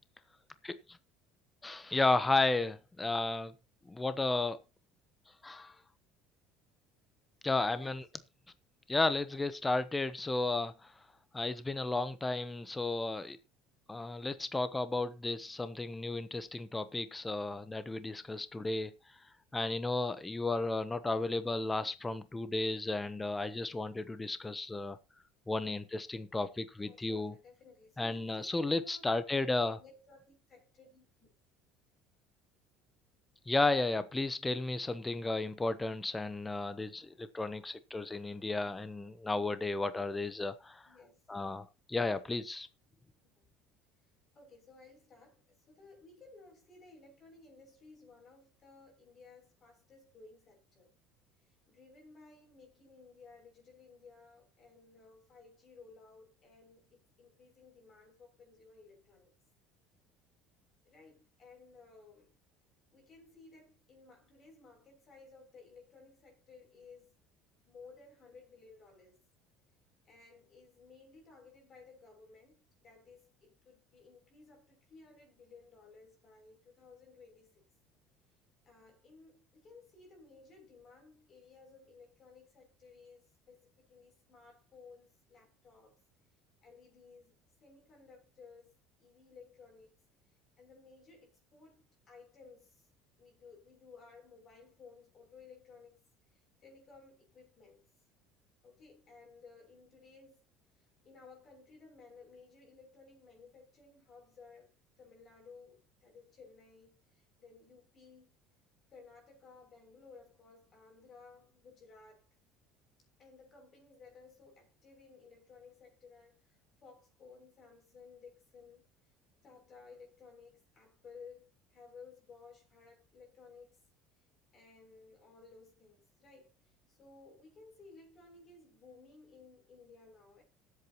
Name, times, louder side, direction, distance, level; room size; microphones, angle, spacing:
voice 1, 0.6-1.0 1.6-3.5 3.9-4.6 5.4-5.8 7.4-8.0 8.9-10.9 11.3-13.4 13.9-19.2 19.5-25.0 25.5-27.3 28.0-29.8 33.5-40.9 41.3-42.7, left 2 dB, 15° left, 0.8 m, -33 dB
voice 2, 4.0-4.4 7.5-7.9 9.2-9.4 25.6-25.9 26.8-29.5 29.8-31.0 40.9-41.3 43.2-43.4 44.3-51.0 51.7-59.3 60.8-62.3 62.9-67.1 67.6-69.2 70.1-77.6 78.6-86.0 86.6-89.9 90.6-92.9 93.2-96.0 96.3-97.9 98.6-100.5 100.8-104.7 105.0-108.3 108.9-112.3 113.2-118.9 119.4-123.8 124.5-130.4, left 4 dB, 35° left, 6.6 m, -57 dB
18.5 x 8.2 x 3.0 m
cardioid pair, 125°, 0 cm